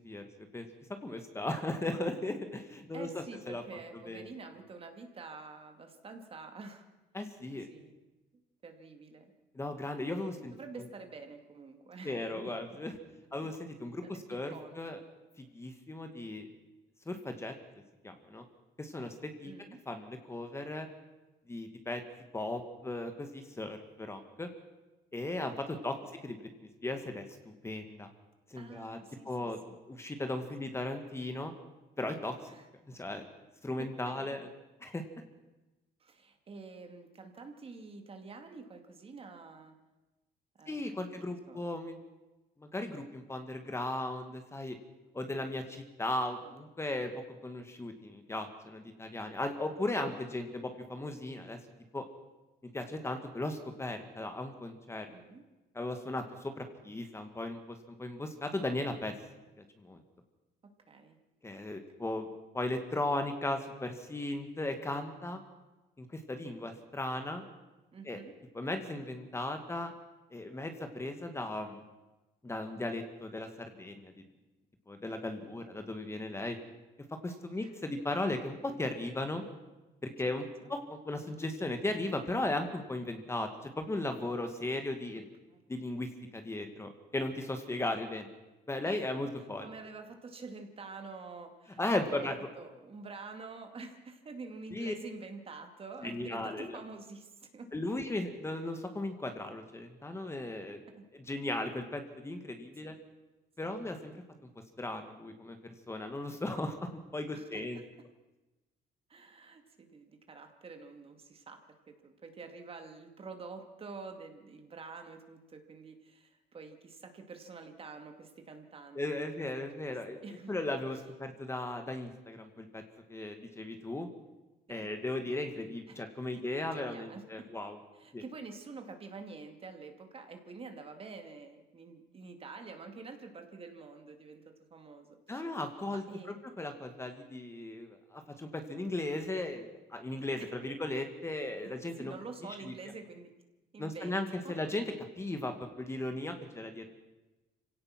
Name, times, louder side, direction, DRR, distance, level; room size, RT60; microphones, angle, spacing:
voice 1, 1.0-3.6 4.1-4.3 7.1-7.7 9.5-10.5 12.0-12.9 13.3-15.0 15.4-16.5 17.1-17.5 18.0-18.4 18.8-19.5 19.9-20.9 21.5-22.0 22.3-24.5 25.1-25.9 26.2-28.1 28.5-29.0 29.3-29.6 29.9-31.5 32.0-32.4 32.9-33.3 33.6-34.5 34.8-35.0 40.7-42.0 42.6-44.8 45.1-47.1 47.4-51.6 51.9-52.1 52.7-55.1 55.7-59.1 59.8-60.0 61.4-62.3 62.5-65.4 66.0-67.4 68.1-68.2 68.5-69.9 70.3-71.8 72.4-74.1 74.9-76.6 77.2-79.4 80.2-85.3 85.7-88.3 88.7-89.7 91.8-92.3 94.7-94.9 96.0-96.8 97.7-100.8 101.3-103.0 103.6-104.1 104.8-105.6 105.9-107.8 119.0-120.2 120.5-122.8 123.1-124.1 124.7-127.8 128.1-128.2 135.3-142.1 142.7-142.8 143.8-144.9 145.2-146.9, left 2 dB, 15° left, 6 dB, 2.1 m, -37 dB
voice 2, 2.9-6.9 7.5-7.9 8.6-9.3 10.1-12.6 13.4-13.5 14.0-14.8 19.4-19.8 25.7-26.1 28.6-29.8 32.5-32.7 34.1-34.2 36.0-39.7 40.6-41.6 46.4-46.6 55.1-55.4 60.6-61.2 67.9-68.3 75.4-75.7 77.6-77.7 80.2-80.7 85.5-85.6 88.8-89.1 89.6-91.8 92.1-97.7 101.0-101.1 102.8-103.0 103.6-103.7 107.3-107.8 109.1-111.6 111.9-119.9 120.2-121.0 124.7-124.9 125.2-125.3 125.9-126.0 126.7-127.5 127.9-135.6 135.9-136.4 140.4-140.5 142.0-143.3 143.7-144.5, right 4 dB, 35° right, 6 dB, 2.6 m, -48 dB
25.5 x 17.0 x 6.1 m, 1.1 s
cardioid pair, 110°, 17 cm